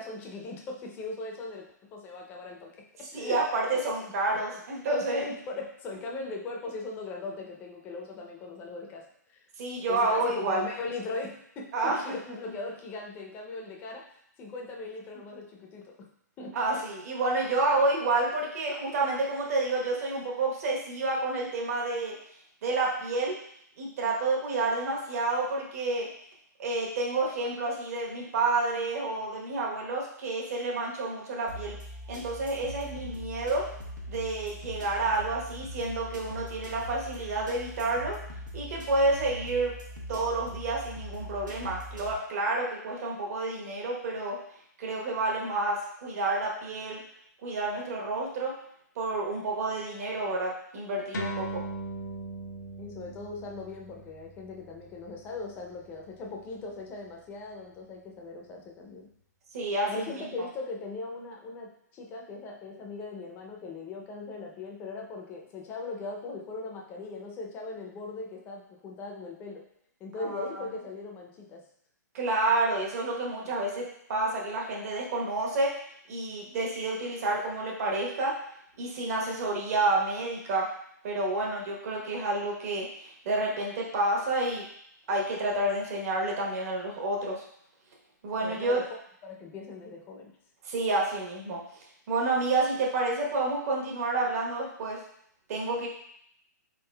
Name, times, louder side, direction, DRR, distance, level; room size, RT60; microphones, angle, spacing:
voice 1, 0.0-1.6 1.9-2.7 3.1-3.8 4.3-4.4 5.2-9.0 9.3-9.5 9.9-16.1 16.4-16.5 52.8-59.1 59.9-69.6 70.0-71.6 88.4-88.9 89.2-90.3, left 3 dB, 20° left, 0 dB, 0.6 m, -39 dB
voice 2, 3.1-5.3 9.6-10.6 11.7-12.0 16.5-22.1 22.6-23.3 23.8-26.1 26.6-31.7 32.1-33.7 34.1-38.2 38.5-39.7 40.1-44.4 44.8-47.0 47.4-48.5 49.0-51.6 59.5-60.1 70.2-70.5 72.1-75.8 76.1-78.4 78.8-80.7 81.0-84.7 85.1-87.4 88.2-88.8 90.6-91.6 92.1-95.0 95.5-95.9, right 2 dB, 55° right, -2 dB, 1.0 m, -29 dB
hip hop soundboy, 31.5-42.1, left 1 dB, 85° right, 1.0 m, -42 dB
sound 1, 51.1-58.0, right 1 dB, 80° left, 0.8 m, -41 dB
3.7 x 3.7 x 2.3 m, 0.70 s
hypercardioid pair, 145°, 10 cm